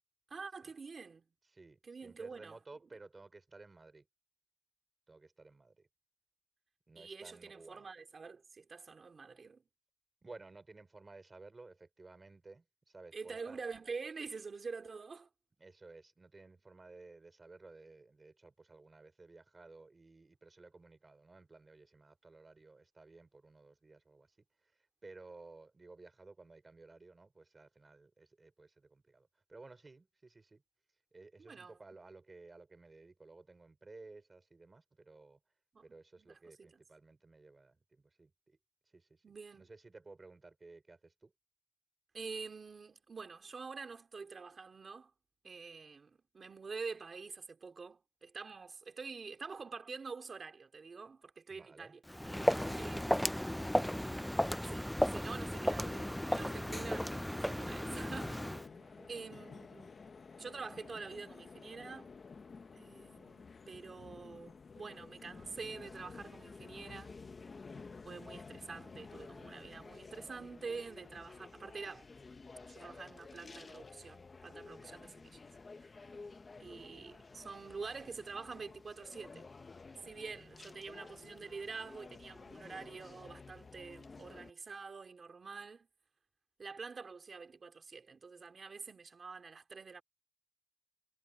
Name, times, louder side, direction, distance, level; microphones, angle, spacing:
voice 1, 0.3-1.2 1.8-2.6 6.9-9.6 13.1-15.3 31.4-31.7 35.7-35.8 36.2-36.8 39.2-39.7 42.1-45.1 45.4-52.0 52.8-53.4 54.6-58.3 59.1-60.0 60.4-62.1 62.7-67.1 68.0-72.1 72.7-75.4 75.8-76.1 76.6-79.5 80.0-85.9 86.6-90.0, right 4 dB, 85° right, 3.1 m, -47 dB
voice 2, 1.5-4.1 5.1-5.9 6.9-7.9 10.2-13.6 15.6-24.4 25.0-30.6 31.1-35.4 35.8-38.6 38.9-39.2 39.5-41.3 51.5-51.9 52.5-53.5 58.7-59.3 74.6-74.9, right 3 dB, 50° right, 4.3 m, -56 dB
Walk footsteps, 52.1-58.7, equal, 10° left, 0.5 m, -34 dB
sound 1, 55.6-70.3, left 5 dB, 90° left, 1.1 m, -52 dB
sound 2, 64.8-84.5, left 4 dB, 65° left, 0.8 m, -53 dB
wide cardioid pair, 65°, 0 cm